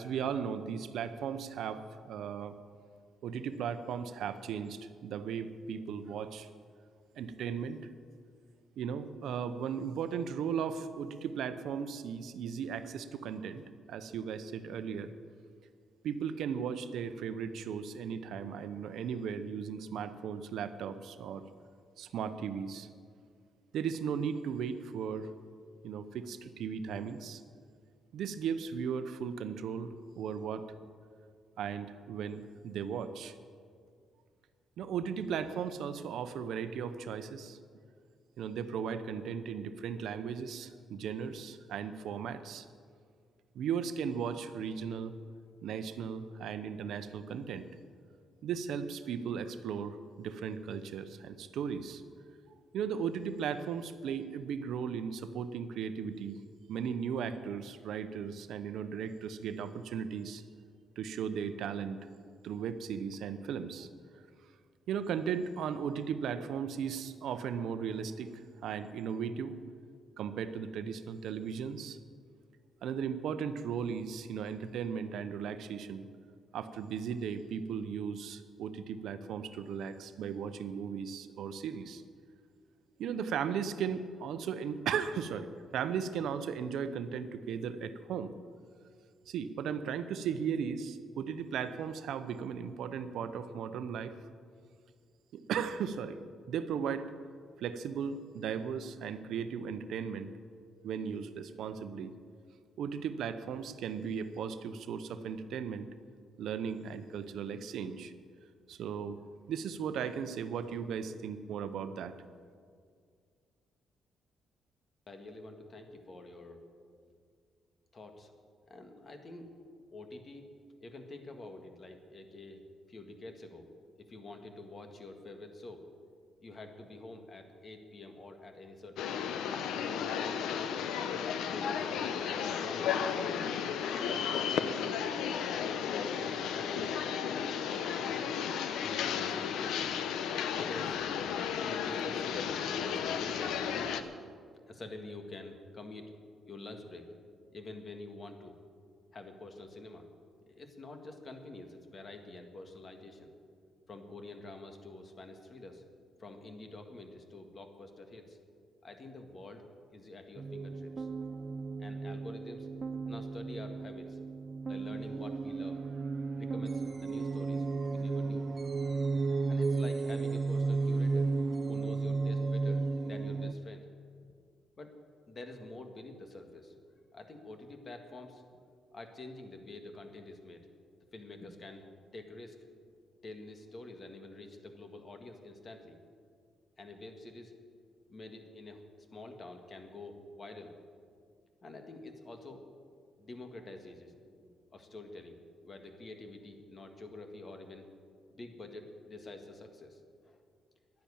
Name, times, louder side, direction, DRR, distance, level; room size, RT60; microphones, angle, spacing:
voice 1, 0.0-2.6 3.2-6.5 7.1-7.9 8.8-15.1 16.0-21.5 22.0-22.9 23.7-25.3 25.8-27.4 28.1-30.7 31.6-33.3 34.8-37.6 38.4-42.7 43.5-45.1 45.6-47.7 48.4-52.0 52.7-56.4 56.7-60.4 61.0-62.1 62.4-63.9 64.9-68.3 68.6-69.6 70.2-72.0 72.8-76.1 76.5-82.0 83.0-88.3 89.3-94.1 95.3-96.2 96.5-97.1 97.6-100.3 100.8-102.1 102.8-105.9 106.4-108.1 108.7-109.2 109.5-112.1, right 7 dB, 75° right, 11 dB, 0.7 m, -36 dB
voice 2, 115.1-116.7 117.9-118.3 118.7-119.5 119.9-120.5 120.8-123.7 124.0-125.8 126.4-129.4 129.7-130.8 131.5-132.1 132.6-133.3 133.9-134.5 135.5-136.9 137.5-138.4 138.6-139.9 140.6-141.0 141.6-144.1 144.7-146.1 146.5-147.1 147.5-148.6 149.1-150.1 150.5-153.3 153.9-155.8 156.2-158.4 158.8-159.6 159.9-161.1 161.8-162.7 163.1-164.2 164.7-165.8 166.3-168.5 169.5-171.3 171.7-173.9 174.8-174.9 175.3-176.7 177.1-178.4 178.9-180.6 181.1-181.9 182.1-182.6 183.2-186.0 186.8-187.5 188.1-188.8 189.1-190.7 191.6-192.7 193.2-194.4 194.7-195.4 195.6-197.9 198.3-200.4, left 2 dB, 40° left, 5 dB, 1.8 m, -47 dB
sound 1, 129.0-144.0, left 7 dB, 80° left, 0.8 m, -34 dB
sound 2, 160.4-173.5, right 4 dB, 35° right, 0.5 m, -33 dB
10.5 x 10.0 x 8.6 m, 2.1 s
cardioid pair, 90°, 0 cm